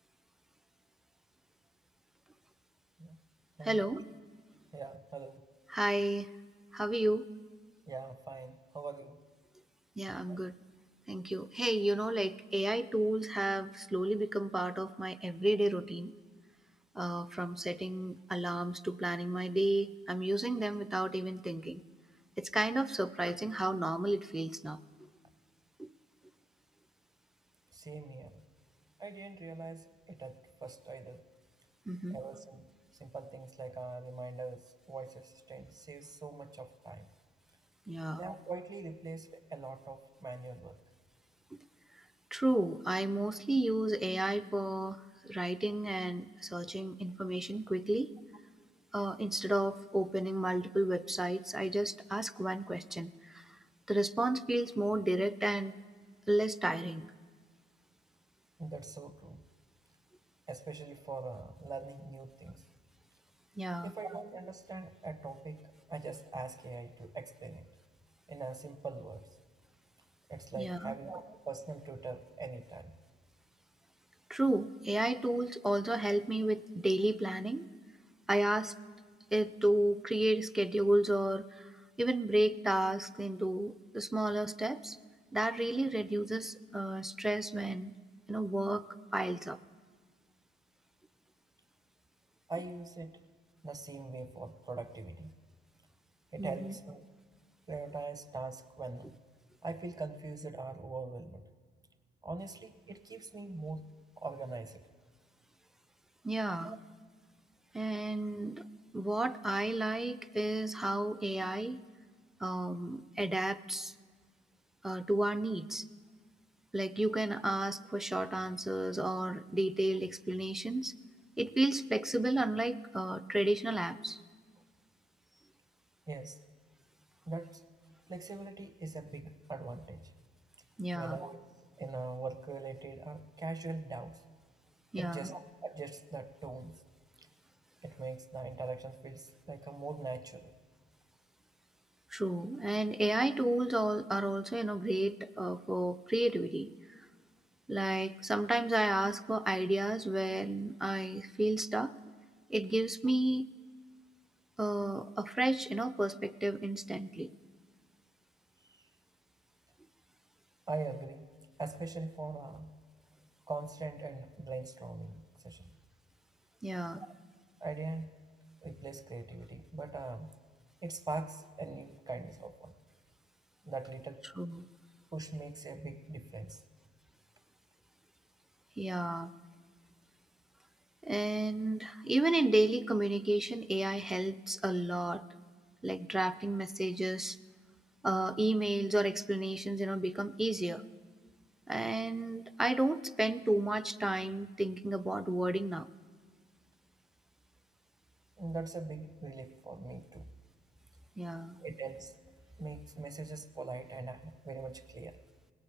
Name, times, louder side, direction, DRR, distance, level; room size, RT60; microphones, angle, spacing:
voice 1, 3.6-4.0 5.7-6.3 6.7-7.3 10.0-10.5 11.1-16.1 16.9-21.8 22.4-24.8 25.8-25.9 31.9-32.2 37.9-38.2 42.3-48.1 48.9-53.4 53.9-55.7 56.3-57.1 63.6-63.9 70.6-70.9 74.3-77.7 78.3-78.7 79.3-81.7 82.0-85.0 85.3-87.9 88.3-89.6 96.4-96.8 106.2-106.7 107.7-108.6 108.9-111.8 112.4-113.9 114.8-115.8 116.7-120.9 121.4-124.2 130.8-131.2 134.9-135.3 142.1-146.7 147.7-151.9 152.5-153.4 154.6-157.3 166.6-167.0 174.4-174.6 178.8-179.3 181.0-185.2 185.8-187.4 188.0-190.8 191.7-195.9 201.2-201.6, right 1 dB, ahead, 14 dB, 0.4 m, -32 dB
voice 2, 4.7-5.4 7.9-9.2 10.3-10.5 27.7-28.4 29.0-31.2 32.1-32.7 33.0-37.1 38.2-40.8 58.6-59.5 60.5-62.6 63.8-67.7 68.3-69.3 70.3-73.0 92.5-93.1 93.6-95.3 96.3-97.0 97.7-99.2 99.6-101.4 102.2-103.9 104.2-104.8 106.6-106.8 125.3-125.4 126.1-126.4 127.3-127.6 128.1-130.1 130.9-131.4 131.8-134.2 135.0-136.8 137.2-137.3 137.8-140.5 158.6-158.9 160.7-161.3 161.6-162.7 163.5-165.8 167.0-167.1 167.6-168.1 168.6-170.3 170.8-172.7 173.6-174.2 175.1-176.6 198.4-200.3 201.6-202.1 202.6-205.2, right 3 dB, 20° right, 10 dB, 0.8 m, -42 dB
19.5 x 17.0 x 3.4 m, 1.5 s
cardioid pair, 90°, 20 cm